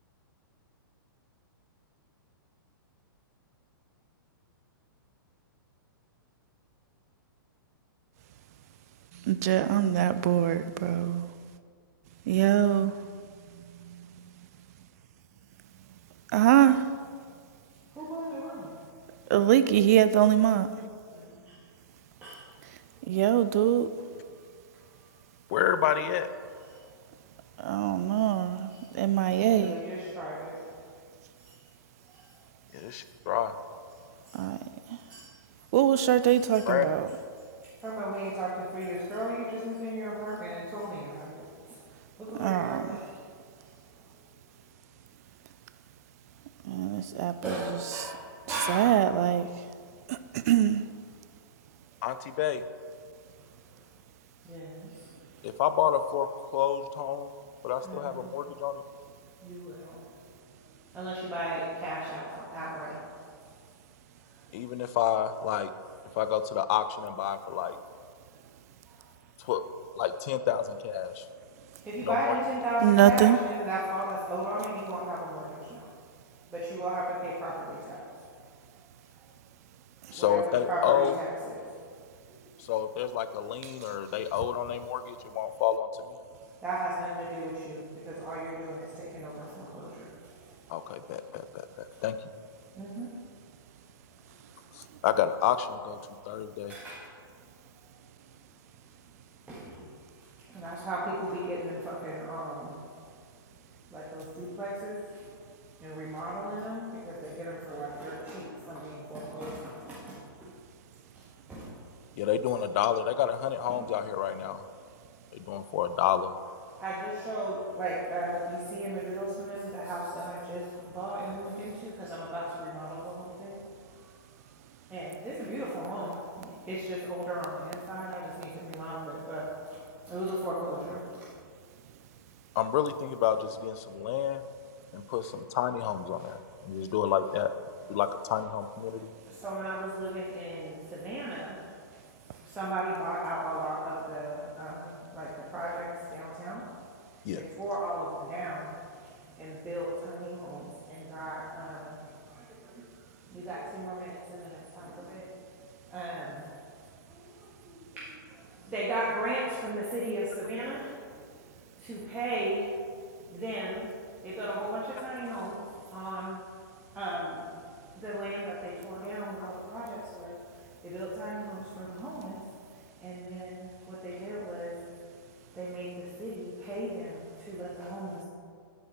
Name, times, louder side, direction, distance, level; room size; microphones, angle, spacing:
voice 1, 9.1-11.5 12.3-13.0 13.6-14.1 16.3-16.9 19.3-20.7 23.1-23.9 27.6-29.7 34.3-34.6 34.9-35.0 35.7-37.1 42.4-43.0 46.6-47.8 48.7-49.5 50.1-50.8 72.8-73.4, right 11 dB, 45° right, 0.4 m, -23 dB
voice 2, 18.0-18.7 21.1-21.2 22.2-22.5 23.0-23.2 26.7-26.8 28.0-28.3 28.8-28.9 29.2-30.7 31.4-31.5 32.1-32.3 32.9-33.0 34.3-34.4 35.1-35.3 36.2-36.7 37.8-41.5 42.2-43.0 43.6-43.7 47.4-48.9 53.4-53.5 54.4-55.1 57.8-58.3 59.4-60.2 60.9-63.3 64.2-64.3 71.8-75.9 76.5-78.2 80.1-81.7 86.6-90.7 92.7-93.1 96.7-97.1 99.5-99.9 100.4-102.8 103.9-105.2 105.8-110.5 111.2-111.8 113.7-113.9 116.8-123.6 123.9-124.0 124.9-131.3 136.2-136.3 136.7-136.8 139.2-141.6 141.9-142.0 142.4-146.7 147.3-148.8 149.4-152.9 153.3-155.3 155.9-156.5 157.1-161.0 161.8-162.7 163.3-163.9 164.2-165.6 165.9-166.4 166.9-167.4 168.0-172.4 173.0-174.8 175.5-178.2, right 1 dB, 10° right, 1.8 m, -36 dB
voice 3, 25.5-26.3 32.7-33.5 36.7-37.0 52.0-52.6 55.4-56.3 56.5-57.3 57.6-58.8 64.5-65.7 66.2-67.8 69.5-69.6 70.0-71.3 72.0-72.3 80.1-81.2 82.6-85.9 90.7-92.2 94.7-96.0 96.2-96.7 112.2-114.6 115.3-116.3 132.6-134.4 134.9-137.5 137.9-139.1 147.2-147.4, left 10 dB, 40° left, 0.5 m, -29 dB
9.4 x 8.8 x 4.4 m
figure-of-eight pair, 110°, 12 cm